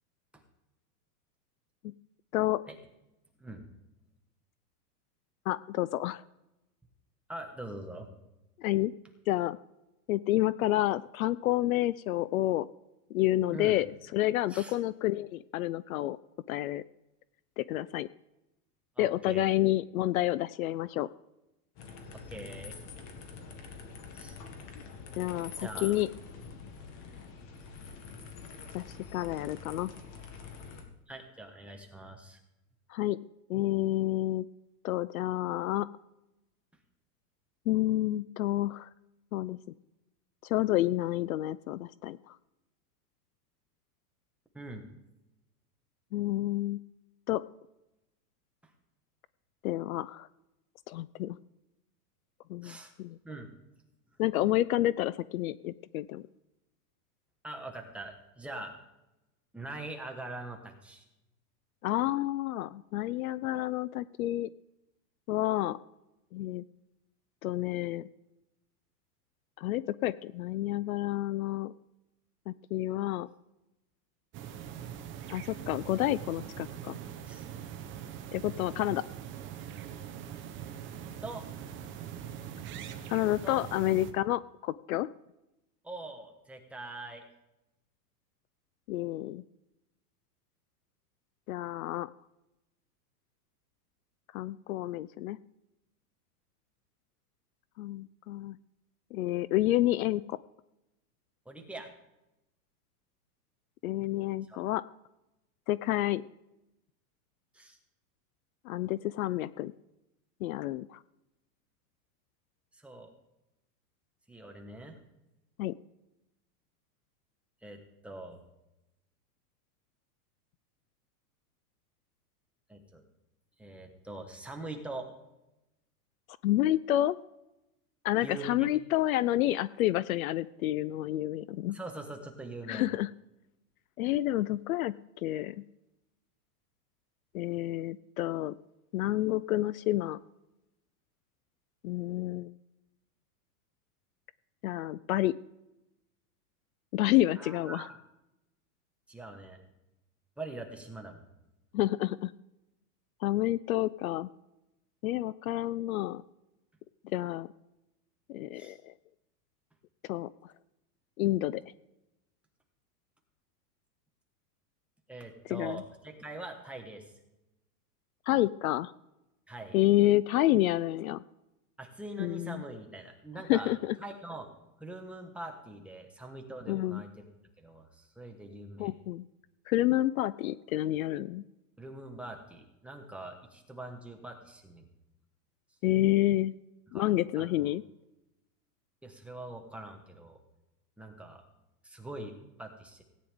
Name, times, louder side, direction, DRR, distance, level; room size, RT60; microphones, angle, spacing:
voice 1, 5.5-6.2 8.6-8.9 9.3-9.6 10.1-12.7 13.1-13.9 14.1-16.2 16.5-16.8 17.6-18.1 19.0-21.1 25.2-26.1 28.7-28.8 29.1-29.9 32.9-33.2 33.5-34.5 34.8-35.9 37.7-38.9 39.3-39.6 40.4-42.4 46.1-46.8 47.3-47.4 49.6-50.3 50.9-51.4 52.5-53.2 54.2-56.2 61.8-64.5 65.3-65.8 66.3-66.6 67.4-68.1 69.6-71.7 72.5-73.3 75.3-77.0 78.3-79.0 83.1-85.1 88.9-89.4 91.5-92.1 94.3-95.4 97.8-98.6 99.1-100.4 103.8-104.8 105.7-106.2 108.6-109.7 110.4-111.0 115.6-115.8 126.4-127.2 128.0-131.8 132.7-133.1 134.0-134.9 135.2-135.6 137.3-138.6 138.9-140.2 141.8-142.5 144.6-145.3 146.9-147.9 151.7-152.3 153.2-154.3 155.0-156.2 157.0-157.5 158.3-158.9 160.0-160.5 161.2-161.6 165.5-165.8 168.3-168.9 169.7-171.2 172.2-172.6 173.5-174.0 176.7-177.0 178.8-179.2 179.7-181.4 185.8-186.5 186.9-187.8, left 15 dB, 65° left, 18 dB, 0.5 m, -29 dB
voice 2, 7.3-8.1 13.5-13.8 14.5-14.7 19.0-19.6 22.1-22.8 24.1-24.4 25.6-26.0 31.1-32.4 44.5-44.8 52.6-52.9 53.2-53.5 57.4-58.7 59.5-61.0 77.3-77.4 78.8-78.9 81.2-81.5 83.4-83.6 85.8-87.2 101.4-101.9 104.5-104.6 107.5-107.8 112.7-113.1 114.3-114.9 117.6-118.4 122.7-123.0 123.6-125.1 128.2-128.7 131.7-132.8 147.4-148.0 149.1-149.6 150.4-151.2 158.6-158.8 165.1-167.0 169.5-169.8 171.8-174.5 174.8-177.1 177.6-178.9 181.8-184.9 186.9-187.1 187.4-187.7 189.0-190.4 191.0-191.4 191.8-193.0, right 2 dB, 5° right, 2 dB, 1.2 m, -43 dB
sound 1, 21.8-30.8, left 5 dB, 40° left, 2.0 m, -46 dB
sound 2, 74.3-84.1, right 9 dB, 25° right, 1.0 m, -42 dB
17.0 x 9.5 x 3.6 m, 0.93 s
supercardioid pair, 145°, 47 cm